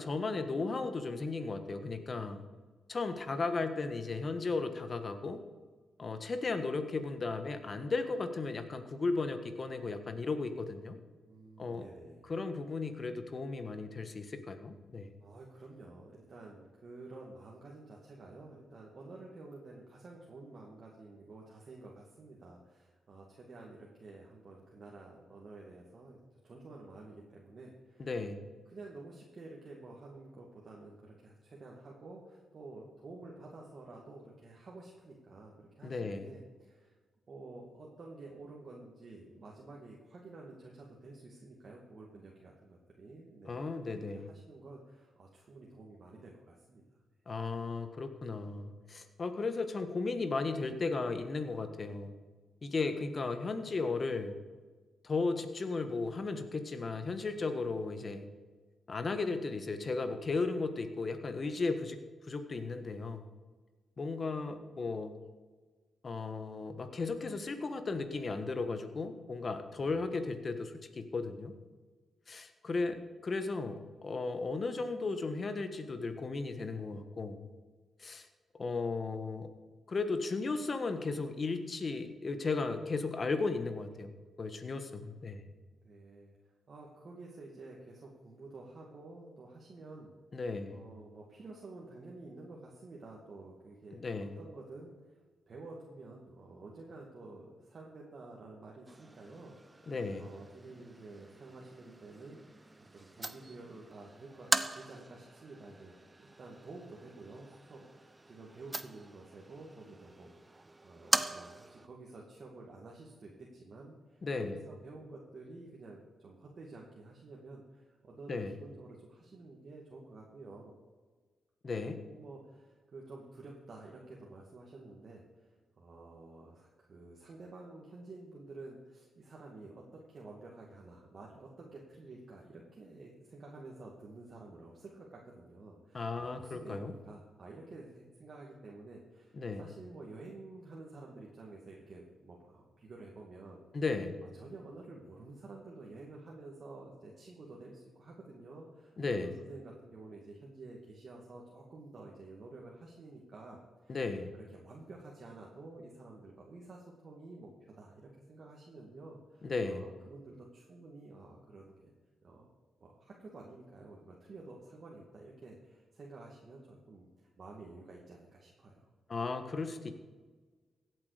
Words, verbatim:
저만의 노하우도 좀 생긴 것 같아요. 그니까 처음 다가갈 때는 이제 현지어로 다가가고 어 최대한 노력해 본 다음에 안 될 것 같으면 약간 구글 번역기 꺼내고 약간 이러고 있거든요. 음 어 네네. 그런 부분이 그래도 도움이 많이 될 수 있을까요? 네. 아 그럼요. 일단 그런 마음가짐 자체가요. 일단 언어를 배우는 데는 가장 좋은 마음가짐이고 자세인 것 같습니다. 어 최대한 이렇게 한번 그 나라 언어에 대해서 존중하는 마음이기 때문에 네. 그냥 너무 쉽게 이렇게 뭐 하는 것보다는 그렇게 최대한 하고 또 도움을 받아서라도 그렇게 하고 싶으니까 그렇게 하시는 게 네. 어 어떤 게 옳은 건지 마지막에 확인하는 절차도 될 수 있으니까요, 구글 번역기 같은 것들이. 네. 아 그렇게 네네. 하시는 건 어 충분히 도움이 많이 될 것 같습니다. 네. 아 그렇구나. 아 그래서 참 고민이 많이 될 때가 있는 것 같아요. 이게 그니까 현지어를 더 집중을 뭐 하면 좋겠지만 현실적으로 이제 안 하게 될 때도 있어요. 제가 뭐 게으른 것도 있고 약간 의지의 부직 부족도 있는데요. 뭔가 뭐 어 막 계속해서 쓸 것 같다는 느낌이 안 들어 가지고 뭔가 덜 하게 될 때도 솔직히 있거든요. 그래 그래서 어 어느 정도 좀 해야 될지도 늘 고민이 되는 것 같고 어 그래도 중요성은 계속 잃지 으 제가 계속 알고는 있는 것 같아요, 그거의 중요성은. 네. 네. 아 거기에서 이제 계속 공부도 하고 또 하시면 네. 어 뭐 필요성은 당연히 있는 것 같습니다. 또 그게 또 네. 어떤 거든 배워 두면 어 언젠가는 또 사용된다라는 말이 있으니까요. 네. 어 지금 이제 사용하시는 데는 좀 동기부여도 다 될 것 되지 않을까 싶습니다. 이제 일단 도움도 되고요. 수업 지금 배우시는 것에도 도움이 되고 어 뭐 혹시 거기서 취업을 안 하실 수도 있겠지만 거기서 네. 배운 것들이 그냥 좀 헛되지 않게 하시려면 언어는 네. 기본적으로 좀 하시는 게 좋을 것 같고요. 네. 뭐 그 좀 두렵다 이렇게도 말씀하셨는데 어 그 상대방 현지인 분들은 '이 사람이 어떻게 완벽하게 하나? 말이 어떻게 틀릴까?' 이렇게 생각하면서 듣는 사람은 없을 것 같거든요. 아 아 무슨 그럴까요? 내용일까? 아 이렇게 세 생각하기 때문에 네. 사실 뭐 여행하는 사람들 입장에서 이렇게 뭐 어 비교를 해 보면 어 네. 전혀 언어를 모르는 사람들도 여행을 하면서 이제 친구도 될 수 있고 하거든요. 어떤 네. 선생님 같은 경우는 이제 현지에 계셔서 쪼끔 더 이제 노력을 하시니까 어 네. 그렇게 '완벽하지 않아도 이 사람들과 의사소통이 목표다.' 이렇게 생각하시면요. 어 네. 그분들도 충분히 어 그렇게 어 뭐 학교도 아니니까요. 뭐 '틀려도 상관이 없다.' 이렇게 생각하시면 쪼끔 마음의 여유가 있지 않을까 싶어요. 아 그럴 수도 있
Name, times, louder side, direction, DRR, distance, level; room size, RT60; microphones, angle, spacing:
voice 1, 0.0-2.4 2.9-5.4 6.0-11.0 11.6-11.9 12.3-15.1 28.0-28.4 35.8-36.3 43.4-44.3 47.3-52.1 52.6-54.4 55.0-58.3 58.9-62.0 62.3-63.3 64.0-65.1 66.0-71.5 72.3-77.5 78.0-78.3 78.6-79.5 79.9-85.4 90.3-90.8 93.9-94.3 99.9-100.3 114.2-114.6 118.3-118.5 121.6-122.0 135.9-136.9 139.4-139.7 143.7-144.2 149.0-149.3 153.9-154.3 159.4-159.8 169.1-169.9, left 3 dB, 45° left, 8 dB, 1.5 m, -35 dB
voice 2, 11.3-12.3 15.2-28.1 28.7-37.0 37.3-43.6 43.9-46.8 69.7-70.2 85.8-90.1 90.7-95.2 95.5-120.7 122.1-125.5 125.8-129.8 130.1-143.6 144.3-154.0 154.3-161.9 162.2-162.4 162.8-168.8, right 3 dB, 55° right, -3 dB, 2.3 m, -51 dB
sound 1, 98.9-111.9, right 2 dB, 25° right, 0.7 m, -40 dB
16.0 x 7.9 x 5.1 m, 1.4 s
cardioid pair, 60°, 0 cm